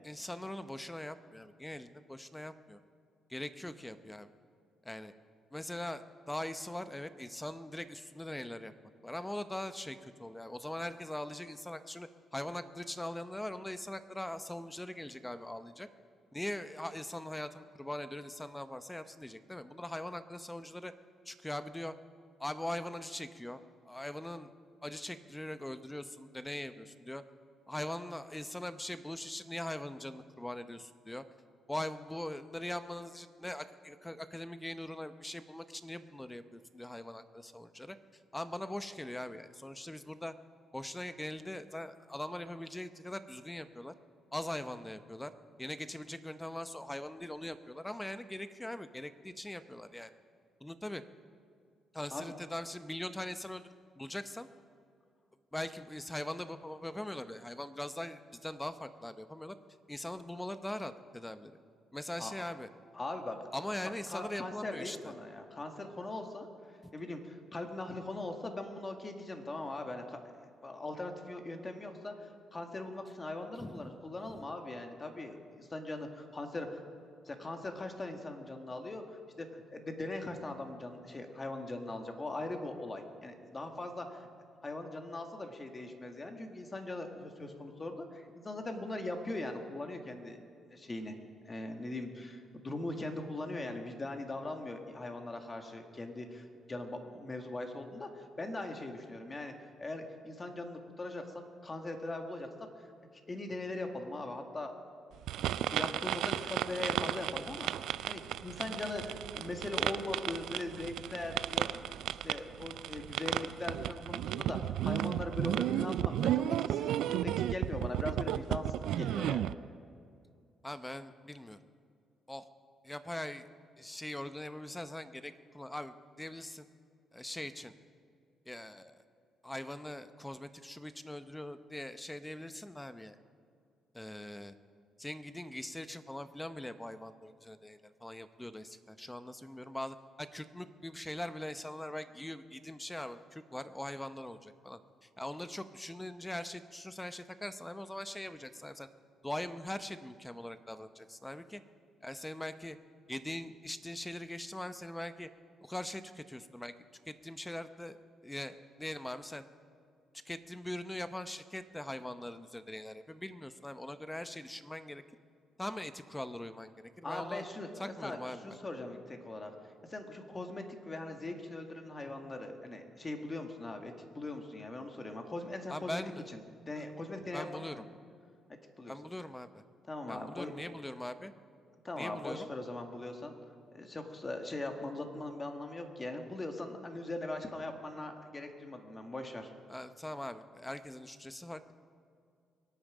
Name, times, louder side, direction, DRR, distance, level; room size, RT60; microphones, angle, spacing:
voice 1, 0.0-2.8 3.3-4.3 4.8-5.1 5.5-8.7 9.0-15.9 16.3-20.9 21.3-21.9 22.4-24.5 24.8-27.2 27.7-31.2 31.7-38.0 38.3-40.3 40.7-43.9 44.3-45.3 45.6-50.1 50.6-51.0 51.9-53.6 54.0-54.5 55.5-59.6 59.9-61.6 61.9-62.7 63.5-65.1 66.8-66.9 73.6-73.9 74.2-74.4 117.0-117.1 120.6-121.6 122.3-122.5 122.8-123.5 123.8-126.6 127.1-127.7 128.5-129.0 129.4-133.2 133.9-134.5 135.0-148.9 149.2-151.6 152.0-152.8 153.1-155.3 155.6-156.7 157.1-158.0 158.2-159.5 160.2-165.0 165.6-167.4 167.8-168.6 175.7-176.3 177.3-177.8 178.9-179.6 180.1-181.3 182.0-182.5 189.7-191.7, left 1 dB, 10° left, 11 dB, 0.7 m, -41 dB
voice 2, 62.9-63.4 64.1-66.5 66.9-70.2 70.6-76.8 77.3-84.3 84.6-90.4 90.7-91.1 91.5-99.5 99.8-101.3 101.6-102.5 102.8-102.9 103.3-104.7 105.3-105.4 105.7-107.7 108.1-111.7 112.1-119.5 167.0-169.5 169.9-176.0 176.7-177.5 177.7-177.8 178.8-178.9 179.9-180.5 181.8-183.4 183.7-189.5, left 2 dB, 25° left, 4 dB, 1.8 m, -40 dB
sound 1, 105.3-119.6, right 11 dB, 85° right, 0.3 m, -34 dB
24.0 x 9.0 x 5.0 m, 2.3 s
cardioid pair, 90°, 0 cm